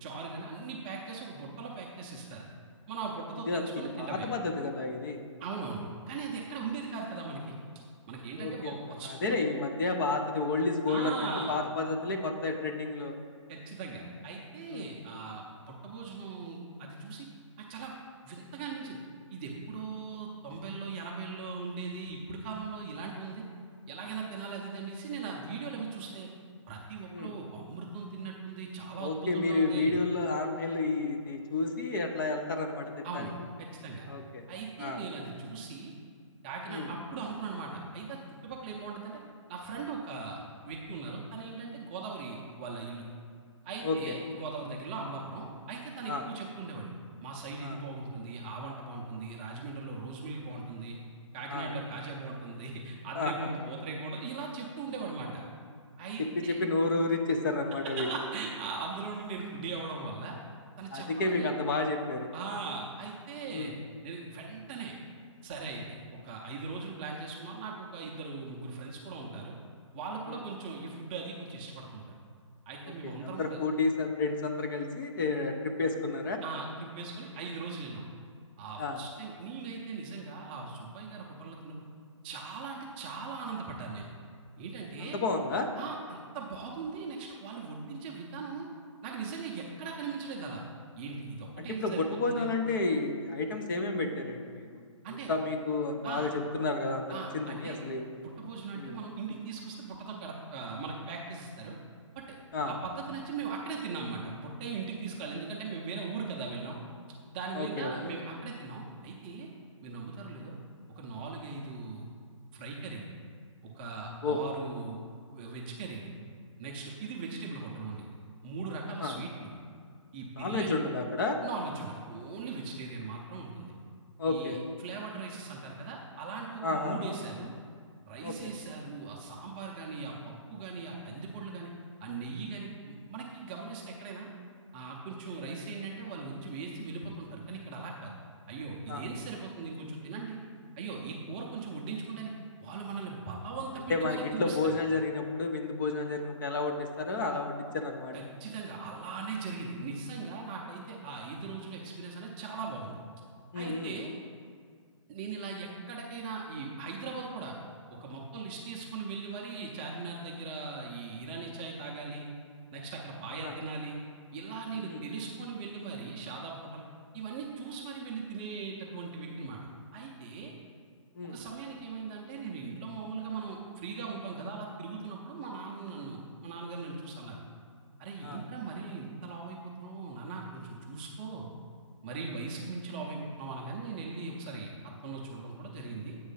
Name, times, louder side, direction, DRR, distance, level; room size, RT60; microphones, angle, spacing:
voice 1, 0.0-2.5 2.9-4.3 5.4-5.8 6.1-7.5 8.1-9.1 10.9-11.5 13.5-17.3 17.7-17.9 18.2-19.0 19.3-23.4 23.9-26.3 26.7-30.0 33.0-33.3 33.6-34.1 34.5-35.9 36.4-39.2 39.5-43.1 43.6-46.9 47.2-51.0 51.3-55.4 56.0-56.6 58.0-60.4 60.8-61.5 62.3-63.7 64.0-64.9 65.4-65.8 66.1-69.5 69.9-72.1 72.7-73.6 76.4-78.0 78.6-81.8 82.2-84.1 84.6-85.2 85.7-88.7 89.0-90.6 91.0-92.5 95.0-95.3 96.0-96.3 97.1-97.8 98.2-101.8 102.2-102.4 102.7-106.8 107.3-109.5 109.8-110.5 111.0-112.1 112.5-113.1 113.6-115.0 115.3-116.1 116.6-118.1 118.4-119.5 120.1-120.7 121.4-123.7 124.3-127.5 128.1-131.7 132.0-134.3 134.7-138.2 138.5-140.4 140.8-142.3 142.6-144.7 148.1-153.0 153.5-154.1 155.1-157.6 157.9-162.3 162.7-164.0 164.3-166.8 167.1-169.6 169.9-170.5 171.2-177.4 178.0-181.5 182.0-186.2, right 4 dB, 20° right, -2 dB, 0.5 m, -39 dB
voice 2, 4.0-5.2 8.4-8.8 9.0-13.2 14.7-15.0 27.1-27.3 29.0-33.3 34.1-34.4 34.8-35.0 36.7-36.9 43.8-44.2 46.1-46.2 47.6-47.8 51.5-51.7 53.1-53.5 56.2-58.1 60.9-62.3 63.5-63.8 70.3-70.4 73.0-76.4 78.8-79.0 85.0-85.7 91.6-94.8 95.1-98.0 98.7-99.0 102.5-102.7 107.5-107.9 114.2-114.4 119.0-119.2 120.4-121.4 124.2-124.6 126.6-127.1 128.2-128.5 138.9-139.1 143.9-148.1 153.5-154.0 163.4-163.6 164.7-165.0 171.1-171.4 178.2-178.4, left 3 dB, 40° left, 5 dB, 0.6 m, -31 dB
8.1 x 3.1 x 5.5 m, 2.1 s
hypercardioid pair, 155°, 16 cm